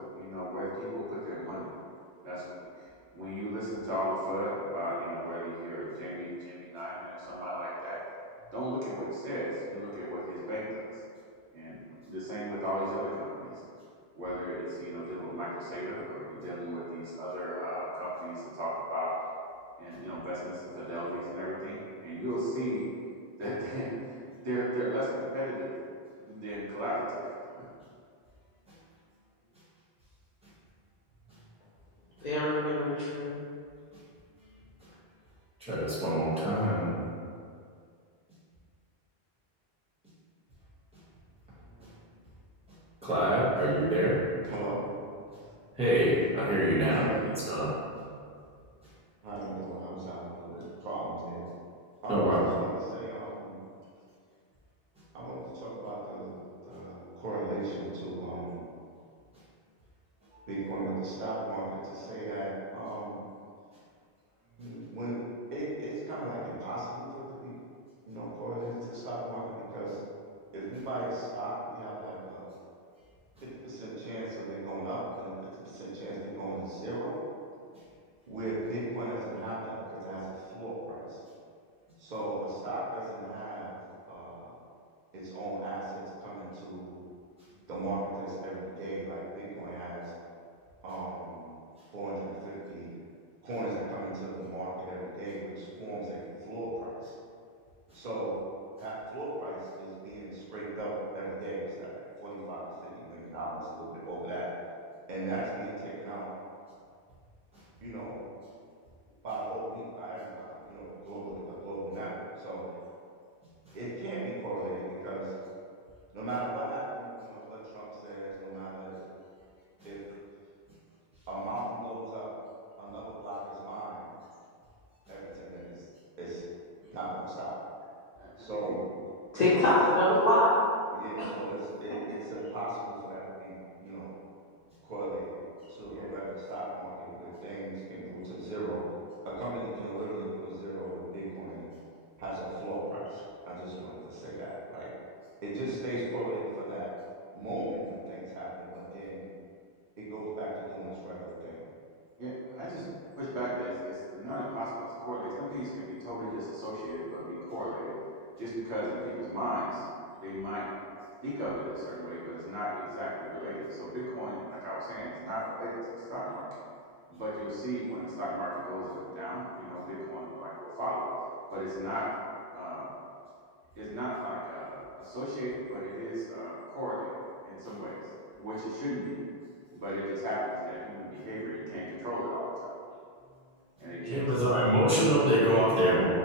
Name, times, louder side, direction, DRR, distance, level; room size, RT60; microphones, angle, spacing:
voice 1, 0.0-1.7 2.2-2.4 2.8-2.9 3.1-8.0 8.5-11.0 11.5-13.6 14.1-19.1 19.8-22.8 23.4-25.7 26.2-27.6 128.2-128.3 129.3-129.6 135.9-136.1 152.2-152.9 153.2-157.9 158.4-159.9 160.2-160.6 161.2-165.8 166.1-166.4 167.1-171.1 171.5-172.0 172.5-172.9 173.8-177.2 177.4-178.1 178.4-179.2 179.7-182.7 183.8-184.2, equal, 80° right, -9 dB, 1.0 m, -36 dB
voice 2, 32.2-33.4 129.3-130.6 131.2-131.3, left 1 dB, 55° left, -8 dB, 0.5 m, -25 dB
voice 3, 35.6-37.0 41.8-41.9 43.0-44.2 45.8-47.0 47.5-47.7 52.1-52.4 60.3-60.4 184.0-186.0, equal, 5° right, -11 dB, 0.6 m, -26 dB
voice 4, 44.4-44.8 46.9-47.3 49.2-51.4 52.0-53.6 55.1-56.4 56.7-58.7 60.5-63.2 64.6-65.1 65.5-67.5 68.1-70.0 70.5-72.5 73.4-77.2 78.2-81.2 82.0-83.7 84.1-84.5 85.1-87.0 87.7-90.1 90.8-91.6 91.9-92.9 93.4-97.1 97.9-98.4 98.8-101.9 102.2-104.5 105.1-106.3 107.8-108.2 109.2-112.6 113.7-115.3 116.1-119.0 119.8-120.0 121.3-122.3 122.8-124.1 125.1-125.9 126.2-126.4 126.9-127.5 128.4-128.9 129.4-129.6 130.9-133.5 133.8-134.1 134.8-135.4 135.7-138.8 139.2-141.7 142.2-144.9 145.4-146.9 147.3-149.2 150.0-151.6 152.7-152.8, right 1 dB, 50° right, -8 dB, 0.7 m, -37 dB
2.6 x 2.1 x 2.8 m, 2.2 s
omnidirectional pair, 1.1 m